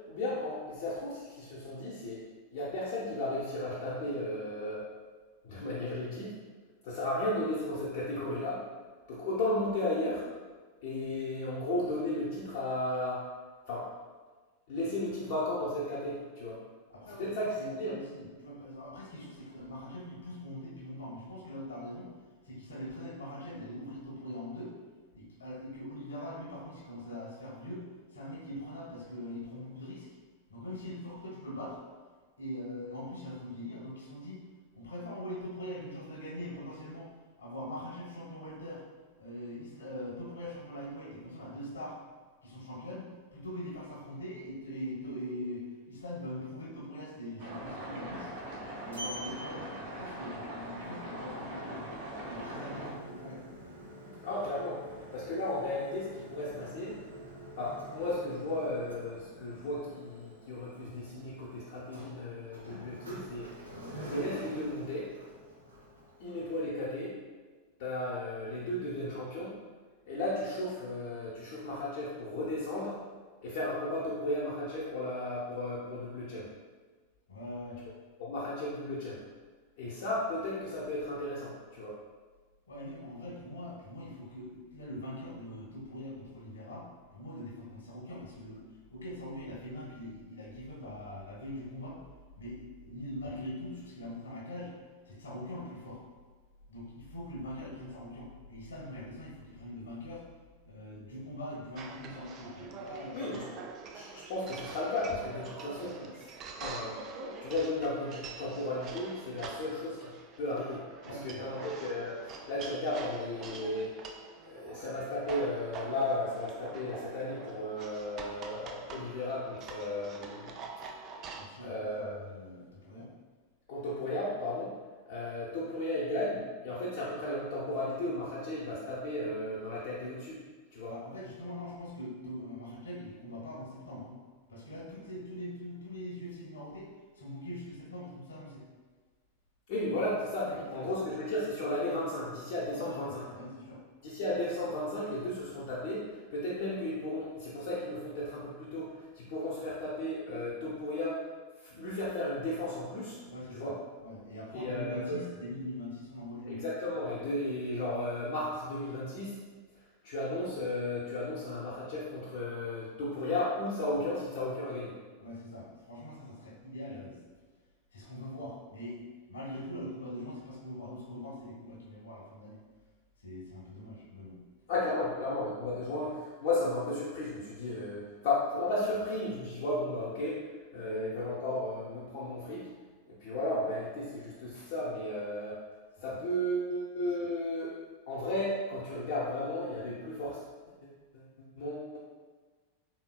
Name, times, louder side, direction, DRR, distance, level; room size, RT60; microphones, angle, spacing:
voice 1, 0.1-2.3 2.5-4.9 5.4-6.3 6.8-8.6 9.1-10.3 10.8-13.3 13.7-13.9 14.7-16.6 17.2-17.9 54.2-54.8 55.1-57.0 57.6-63.5 63.9-65.1 66.2-67.1 67.8-69.5 70.0-73.0 73.4-76.5 78.2-79.2 79.8-82.0 103.1-103.4 103.9-106.0 106.6-107.0 107.4-110.1 110.4-110.8 111.1-114.0 114.4-120.6 121.6-122.1 123.7-124.7 125.1-130.4 130.7-130.9 139.7-143.2 144.0-151.3 151.6-153.2 153.5-153.7 154.5-155.2 156.5-159.3 160.0-164.9 174.7-180.5 180.7-182.7 183.1-185.6 186.0-187.8 188.1-190.4 190.8-192.0, left 1 dB, 50° left, -7 dB, 0.7 m, -34 dB
voice 2, 16.9-22.1 22.4-24.7 25.1-30.1 30.5-31.8 32.4-34.4 34.7-38.8 39.2-42.0 42.4-48.3 48.8-52.0 52.3-53.4 77.3-77.8 82.7-88.6 88.9-92.0 92.4-94.7 95.1-96.0 96.7-100.3 100.6-103.5 105.8-106.1 111.0-111.6 121.4-123.1 130.9-134.1 134.5-136.9 137.1-138.6 140.4-140.8 142.7-143.8 153.3-153.7 154.0-156.6 165.2-167.3 167.9-169.0 169.3-172.6 173.2-174.4 175.6-175.8 186.1-186.2, left 1 dB, 70° left, -4 dB, 1.1 m, -42 dB
sound 1, 47.4-52.9, right 1 dB, 50° right, 1.2 m, -41 dB
Sliding door, 48.3-66.6, right 1 dB, 80° right, 0.7 m, -48 dB
sound 2, 101.8-121.5, right 4 dB, 35° right, 0.4 m, -45 dB
4.4 x 3.6 x 2.3 m, 1.4 s
figure-of-eight pair, 90°, 0 cm